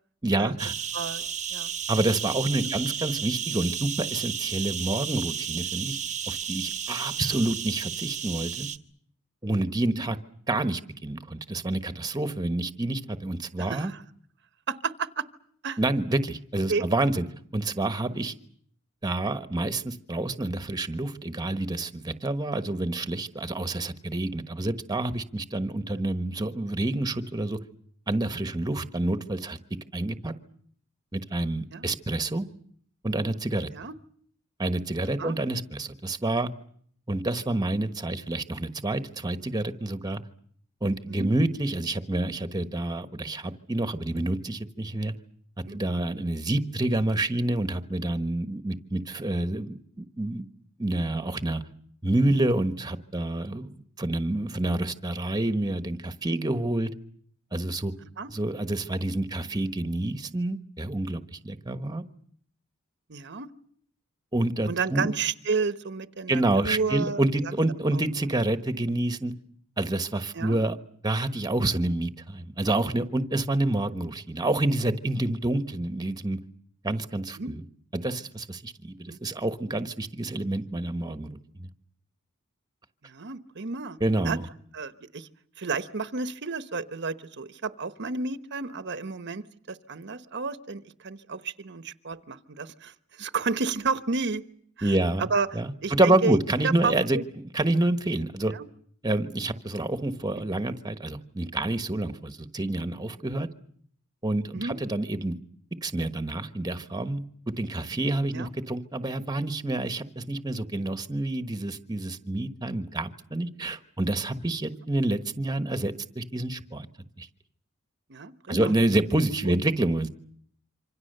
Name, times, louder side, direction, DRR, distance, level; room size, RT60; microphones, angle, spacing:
voice 1, 0.2-0.7 1.9-6.0 6.3-8.7 9.4-10.2 10.5-13.9 15.8-17.3 17.5-18.3 19.0-27.6 28.1-29.6 29.9-30.3 31.1-32.5 33.0-33.7 34.6-36.5 37.1-40.2 40.8-45.1 45.7-50.4 50.8-51.6 52.0-56.9 57.5-57.9 58.3-62.0 64.3-65.1 66.3-69.3 69.8-70.8 71.0-76.4 76.8-77.6 77.9-81.7 84.0-84.4 94.8-95.2 95.5-98.5 99.0-103.5 104.2-105.4 105.8-107.2 107.6-116.9 117.2-117.3 118.5-120.1, right 2 dB, 20° right, 9 dB, 1.3 m, -28 dB
sound 1, 0.6-8.8, right 8 dB, 35° right, 1.2 m, -33 dB
voice 2, 13.6-14.0 14.7-15.2 15.6-15.8 16.7-16.9 31.7-31.8 33.7-33.9 35.2-35.4 38.1-38.2 41.1-41.3 45.6-45.8 58.2-58.3 63.1-63.5 64.7-67.5 67.9-68.0 70.3-70.6 77.4-77.5 79.1-79.2 83.0-84.0 84.2-84.4 84.7-85.3 85.6-94.4 94.8-94.9 95.2-95.5 95.8-96.4 96.6-97.2 98.5-98.7 100.3-100.4 104.5-104.8 108.3-108.5 118.1-118.7 119.5-119.6, right 4 dB, 55° right, 10 dB, 1.1 m, -31 dB
27.0 x 25.5 x 6.7 m, 0.62 s
head